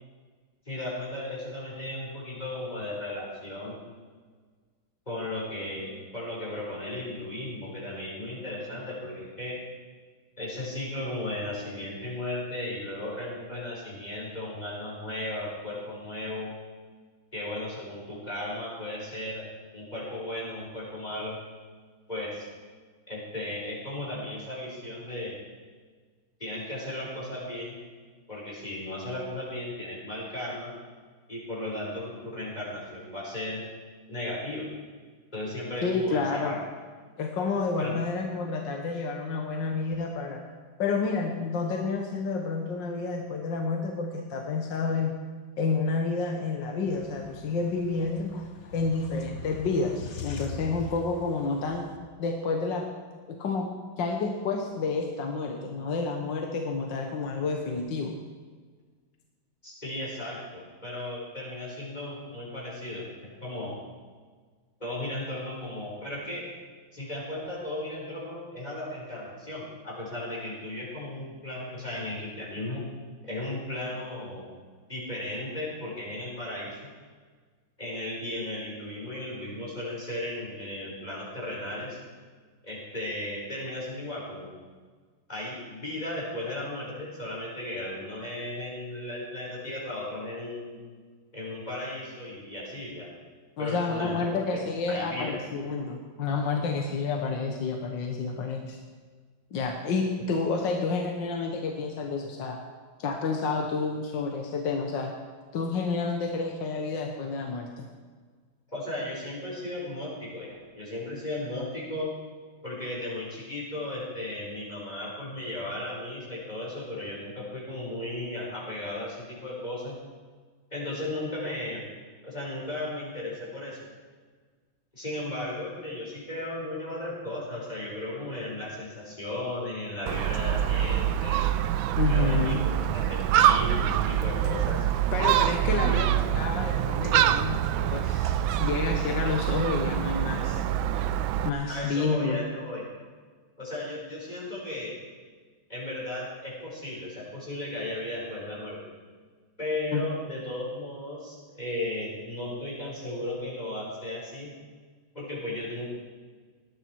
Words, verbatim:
si te das cuenta, eso también tiene un poquito como de relación con lo que, con lo que propone el hinduismo, que también es muy interesante, porque es que ese ciclo como de nacimiento y muerte y luego renacimiento, un alma nueva, un cuerpo nuevo, que bueno, según tu karma puede ser un cuerpo bueno, un cuerpo malo, pues este es como también esa visión de tienes que hacer las cosas bien, porque si no haces las cosas bien, tienes mal karma y por lo tanto tu reencarnación va a ser negativa. Entonces siempre hay Sí, como esa claro. parte. Es como de igual Pero manera como tratar de llevar una buena vida para... Pero mira, no termina siendo de pronto una vida después de la muerte porque está pensado en, en una vida en la vida, o sea, tú sigues viviendo en diferentes vidas. Entonces es un poco como no tan después de la... Es como que hay después de esta muerte, no de la muerte como tal, como algo definitivo. sí, exacto, pero termina siendo muy parecido. Es como todo gira en torno como, pero es que si te das cuenta, todo gira en torno es a la reencarnación, a pesar de que el tuyo es como un plan, o sea, en el cristianismo es un plano diferente porque es en el paraíso, en el, y en el hinduismo y en el budismo suelen ser en, en planos terrenales, este, termina siendo igual, como hay vida después de la muerte, solamente que algunos es en la- el planeta Tierra, otros en un, en un paraíso y, y así ya. O Pero sea, una muerte que fundamentalmente sigue hay vida. apareciendo, una muerte que sigue aparece y aparece y aparece. Ya, y tú, o sea, y tú genuinamente qué piensas de eso, o sea, ¿qué has pensado tú sobre ese tema? O sea, ¿tú genuinamente crees que haya vida después de la muerte? O sea, yo siempre he sido agnóstico ya. Yo siempre he sido agnóstico porque desde muy chiquito, este, mi mamá pues me llevaba a la misa y todo eso, pero yo nunca fui como muy a- apegado a ese tipo de cosas. Entonces nunca me, o sea, nunca me interesé por eso. Sin embargo, este, yo sí creo en muchas otras cosas. O sea, yo creo como en las sensaciones, en la reunión de la gente, creo en Ujú. el- las energías y ese tipo de cosas. Pero ¿crees que la vida se acaba después de que uno, pues, llega, cierra los ojos y ya no hay más, A más eso voy, a vida? eso voy. O sea, yo, yo siento que en verdad es posible, o sea, es posible que haya vida después de la muerte, pero de todos modos eh, no estoy tan seguro que lo sea así, porque pues yo nu-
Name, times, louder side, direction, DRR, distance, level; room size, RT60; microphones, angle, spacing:
voice 1, 0.7-3.8 5.1-9.6 10.4-16.5 17.3-19.4 19.7-21.4 22.1-22.5 23.1-25.4 26.4-27.8 28.3-30.7 31.3-33.7 34.1-34.7 35.3-36.6 37.8-37.9 59.6-63.1 63.4-63.8 64.8-66.5 66.9-72.9 73.2-74.5 74.9-76.9 77.8-82.0 82.6-84.6 85.3-90.8 91.3-93.1 93.6-94.3 94.5-94.6 94.9-95.3 108.7-112.1 112.6-120.0 120.7-121.9 122.2-123.8 124.9-131.5 132.1-134.9 135.7-136.1 141.7-142.8 143.6-145.0 145.7-148.8 149.6-154.5 155.1-155.9, left 1 dB, 20° left, -6 dB, 5.1 m, -35 dB
voice 2, 35.8-36.6 37.2-40.4 40.8-45.1 45.6-48.3 48.7-51.9 52.2-52.9 53.3-53.7 54.0-58.1 93.6-98.8 99.5-102.6 103.0-105.1 105.5-107.9 132.0-132.6 135.1-137.6 137.9-140.6 141.4-142.4 149.9-150.0, left 4 dB, 65° left, 2 dB, 1.9 m, -29 dB
sound 1, 46.9-52.0, left 6 dB, 50° left, 1.5 m, -42 dB
Gull seagull, 130.1-141.5, right 11 dB, 80° right, 1.4 m, -25 dB
18.0 x 12.5 x 4.7 m, 1.5 s
omnidirectional pair, 2.2 m